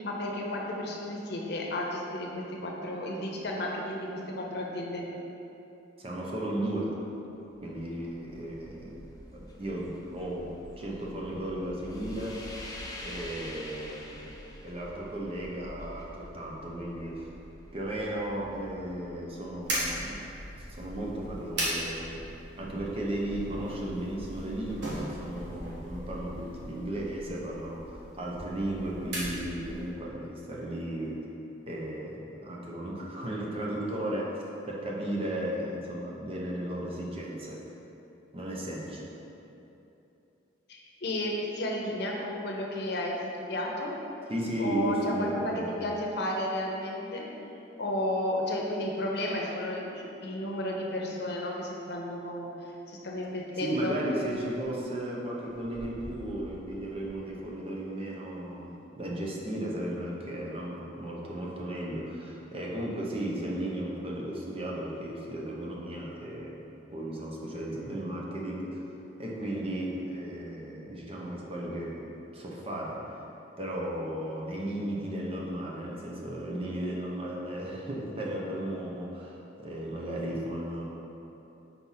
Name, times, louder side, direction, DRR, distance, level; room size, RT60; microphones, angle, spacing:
voice 1, 0.0-5.0 7.9-8.1 40.7-44.0 44.6-45.5 45.8-47.3 47.8-52.5 52.9-54.0, left 1 dB, 60° left, -1 dB, 0.8 m, -33 dB
voice 2, 6.0-6.9 7.6-9.0 9.3-12.4 13.0-14.4 14.6-17.3 17.7-20.3 20.6-22.2 22.6-31.2 31.7-37.6 38.3-39.1 44.3-45.8 53.6-66.6 66.9-68.8 69.2-73.0 73.6-80.8, right 1 dB, 30° right, -3 dB, 0.8 m, -35 dB
sound 1, 7.3-21.4, left 1 dB, 20° left, 0.6 m, -47 dB
sound 2, 19.6-30.0, right 1 dB, 65° right, 1.4 m, -38 dB
sound 3, 54.2-54.7 55.1-57.3 58.4-58.5, equal, 5° left, 1.2 m, -48 dB
4.4 x 4.1 x 5.6 m, 2.9 s
head